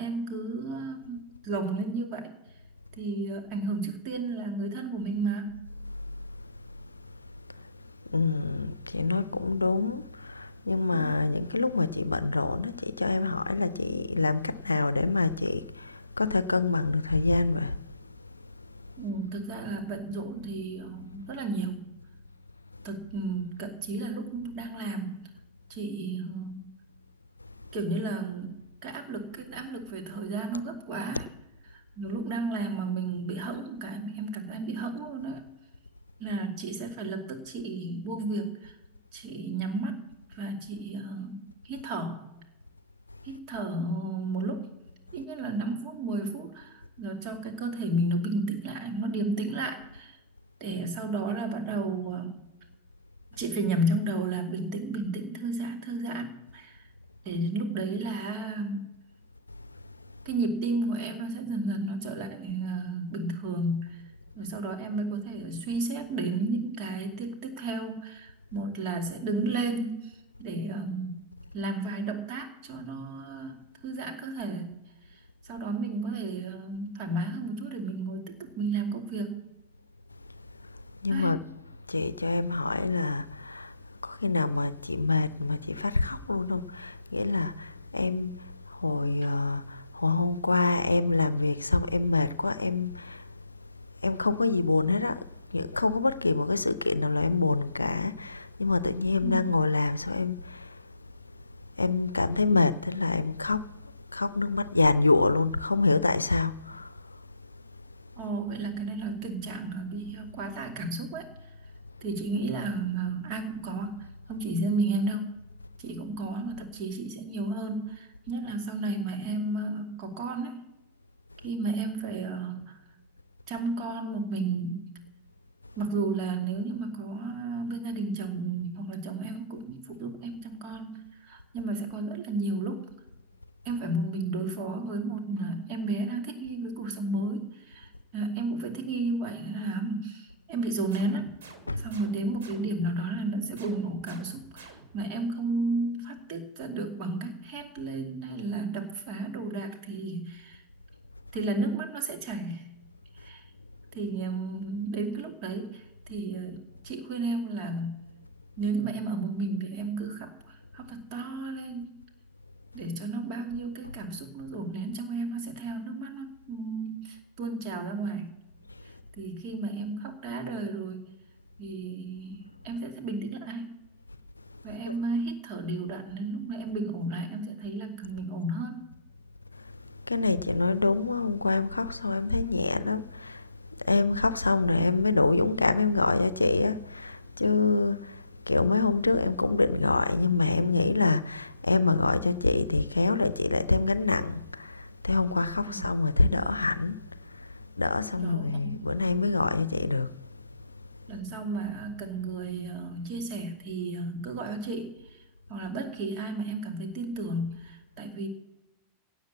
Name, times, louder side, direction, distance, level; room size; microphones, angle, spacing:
voice 1, 0.0-2.3 3.0-5.7 10.9-11.1 19.0-21.9 22.8-25.3 25.7-26.7 27.7-31.3 31.7-35.4 36.2-38.7 39.1-40.1 40.3-42.3 43.2-44.7 45.1-50.1 50.6-52.4 53.4-56.8 57.2-58.9 60.3-64.0 64.3-70.1 70.4-71.2 71.5-73.6 73.8-74.8 75.4-79.5 81.1-81.4 99.2-99.4 108.2-111.3 112.0-115.3 115.8-120.6 121.4-122.7 123.5-124.9 125.8-132.9 133.6-141.3 141.8-150.6 151.3-152.6 153.2-153.4 153.9-155.8 156.1-158.0 158.6-160.3 160.7-161.9 162.7-168.4 169.2-171.1 171.6-173.8 174.6-178.9 195.6-195.9 198.2-198.8 201.1-204.9 205.5-208.3, right 2 dB, 40° right, 2.6 m, -33 dB
voice 2, 8.0-17.8 81.0-81.4 81.9-93.3 94.0-100.8 101.8-103.7 104.1-107.2 141.7-141.9 174.9-175.0 179.6-183.5 183.8-200.1 201.2-201.3, left 3 dB, 80° left, 0.5 m, -26 dB
sound 1, 140.9-143.0 143.6-145.1, right 4 dB, 55° right, 3.2 m, -50 dB
17.0 x 6.5 x 8.5 m
figure-of-eight pair, 90°, 0 cm